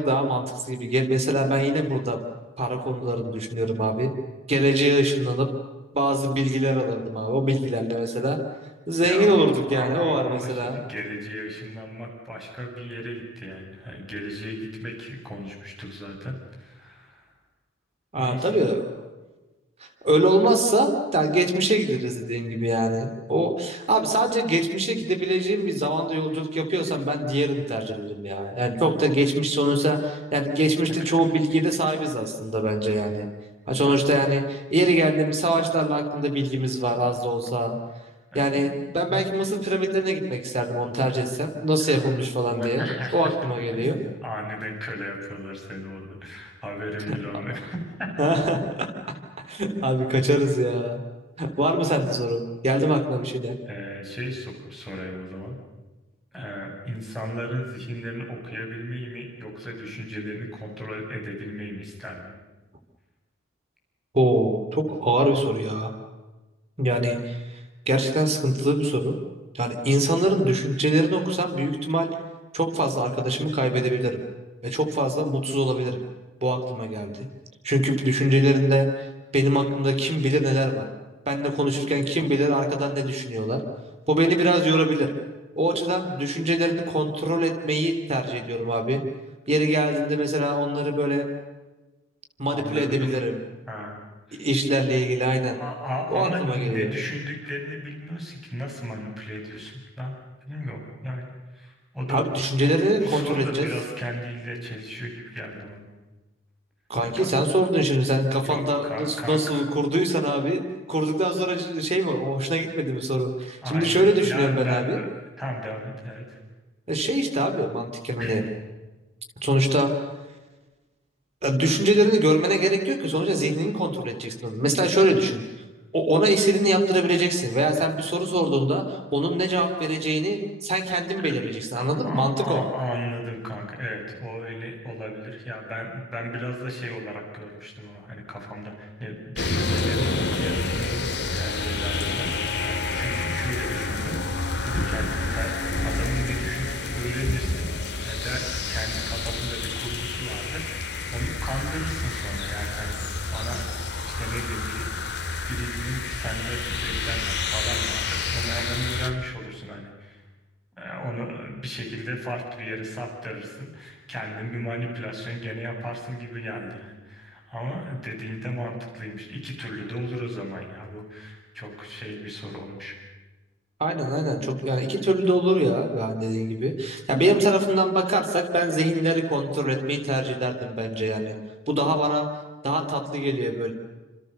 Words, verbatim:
Daha mantıklı gibi. Gel mesela ben yine burada para konularını düşünüyorum abi. Geleceğe ışınlanıp bazı bilgiler alırdım abi. O bilgilerle mesela zengin Ya olurduk yani. O var ama şimdi mesela. geleceğe ışınlanmak başka bir yere gitti yani. Hani geleceğe gitmek konuşmuştuk zaten. Aa, Neyse. tabii öyle olmazsa yani geçmişe gideriz dediğin gibi yani. O abi sadece geçmişe gidebileceğim bir zamanda yolculuk yapıyorsam ben diğerini tercih ederim ya. Yani çok da geçmiş sonuçta yani geçmişte çoğu bilgiye de sahibiz aslında bence yani. Ha, sonuçta yani yeri geldiğimiz savaşlarla hakkında bilgimiz var az da olsa. Yani ben belki Mısır piramitlerine gitmek isterdim onu tercih etsem. Nasıl yapılmış falan diye. O aklıma geliyor. Aniden köle yapıyorlar seni orada. Haberin bile olmuyor. Abi kaçarız ya. Var mı sende soru? Geldi mi aklına bir şeyler? Ee, şey so- sorayım o zaman. Ee, insanların zihinlerini okuyabilmeyi mi yoksa düşüncelerini kontrol edebilmeyi mi isterdin? Oo, çok ağır bir soru ya. Yani gerçekten sıkıntılı bir soru. Yani insanların düşüncelerini okusam büyük ihtimal çok fazla arkadaşımı kaybedebilirim. Ve çok fazla mutsuz olabilirim. Bu aklıma geldi. Çünkü düşüncelerinde benim aklımda kim bilir neler var. Benle konuşurken kim bilir arkadan ne düşünüyorlar. Bu beni biraz yorabilir. O açıdan düşüncelerini kontrol etmeyi tercih ediyorum abi. Yeri geldiğinde mesela onları böyle manipüle Anladım. edebilirim. Ha. İşlerle ilgili aynen. A- a- O ama aklıma ne geliyor. düşündüklerini bilmiyorsun ki nasıl manipüle ediyorsun? Ben bilmiyorum. Yani o da Abi bu, düşüncelerini bu kontrol soru da biraz edeceğiz. kendiyle çelişiyor gibi geldi bana. Kanki sen sordun şimdi sen Yok kafanda ka- nasıl, kanka. nasıl kurduysan abi kurduktan sonra şimdi şey mi o hoşuna gitmedi mi soru? Şimdi Aynen. şöyle düşünüyorum Yani ben ben abi. de tam devam et. Evet. E şey işte abi mantıken hani sonuçta e, düşüncelerini görmene gerek yok ki sonuçta zihnini kontrol edeceksin onu. Mesela şöyle düşün. O, ona istediğini yaptırabileceksin veya sen bir soru sorduğunda onun ne cevap vereceğini sen kendin belirleyeceksin. Anladın mı? A- Mantık o. a- anladım kanka. Evet, o öyle olabilir. Ya ben ben biraz da şey olarak görmüştüm ama hani kafamda e, düşüncelerimi okuyabilmeyi tercih ederdim ben. Yani çünkü şöyle düşündüm. Şimdi kendi, her adamın bir düşüncesini öğrenirsin. Ya der ki kendi kafasında bir kurgusu vardır. Onu kandırırsın sonra yani hani bana işte ne bileyim biri, birinin sende bir beklenti falan vardır. Onu hemen öğrenmiş olursun hani. E, Onu bir şekilde farklı bir yere saptırırsın. Kendin bir manipülasyon gene yaparsın gibi geldi. Ama dediğin de mantıklıymış. İki türlü de olur o zaman ya. Bu çok şey bir soru olmuş. Aynen aynen çok yani iki türlü de olur ya yani dediğin gibi. Ya benim tarafından bakarsak ben zihinleri kontrol etmeyi tercih ederdim bence yani. Bu daha bana daha tatlı geliyor böyle.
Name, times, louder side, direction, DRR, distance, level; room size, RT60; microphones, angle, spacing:
voice 1, 0.0-2.2 2.6-4.1 4.5-5.5 5.9-8.4 8.9-10.8 18.1-18.8 20.0-33.3 33.7-37.8 38.3-44.0 47.1-47.2 48.2-48.9 49.5-51.0 51.4-53.6 64.1-65.9 66.8-67.6 67.9-69.2 69.5-72.1 72.5-74.2 74.6-76.0 76.4-77.2 77.6-79.1 79.3-80.8 81.3-83.6 84.1-85.1 85.6-89.0 89.5-91.3 92.4-93.4 94.3-95.6 96.1-96.9 102.1-103.7 106.9-110.6 110.9-115.0 116.9-118.4 119.4-119.9 121.4-125.4 125.9-132.7 173.8-181.3 181.7-182.3 182.6-183.7, right 1 dB, 30° right, 7 dB, 3.5 m, -23 dB
voice 2, 9.0-17.3 18.2-18.5 33.8-33.9 37.0-37.1 38.3-39.6 41.8-42.1 42.6-43.3 43.7-48.1 53.7-55.6 56.3-62.3 92.5-93.3 93.7-94.0 94.3-94.4 95.5-100.2 100.5-102.3 102.6-105.9 107.0-107.3 108.4-109.6 113.6-115.1 115.4-116.4 118.2-118.4 131.2-131.4 131.7-141.1 141.3-145.5 145.8-153.7 154.0-155.1 155.5-160.2 160.8-173.0 181.9-182.0, equal, ahead, 0 dB, 7.9 m, -34 dB
sound 1, 139.4-159.1, left 3 dB, 55° left, 2.6 m, -28 dB
27.5 x 27.0 x 6.9 m, 1.1 s
head